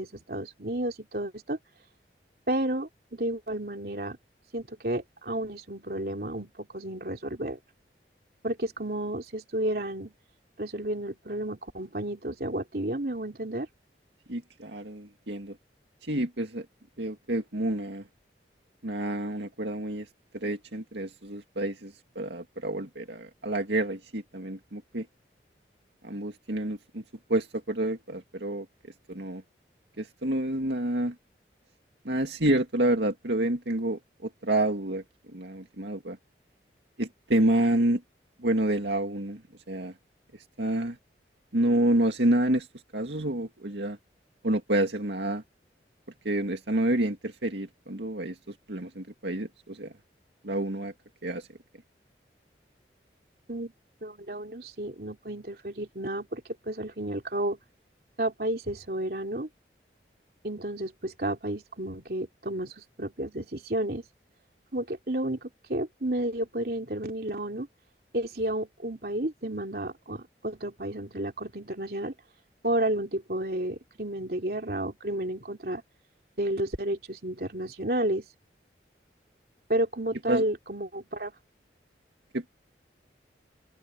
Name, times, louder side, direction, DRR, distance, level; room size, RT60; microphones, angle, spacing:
voice 1, 0.0-1.6 2.5-4.2 4.5-7.6 8.4-10.1 10.6-13.7 53.5-53.7 54.0-57.6 58.2-59.5 60.4-64.0 64.7-67.7 68.1-72.1 72.6-75.8 76.4-78.3 79.7-81.3, right 1 dB, 55° right, 3.3 m, -31 dB
voice 2, 14.3-15.6 16.0-16.7 17.0-18.1 18.8-20.1 20.3-25.1 26.0-27.0 27.3-28.7 29.1-29.4 30.0-31.2 32.0-35.0 35.3-36.2 37.0-38.0 38.4-39.4 39.7-39.9 40.6-41.0 41.5-42.7 42.9-44.0 44.4-45.4 46.2-49.9 50.4-50.9 51.2-51.5 80.3-80.5 82.3-82.5, right 1 dB, 80° right, 2.1 m, -28 dB
open air
head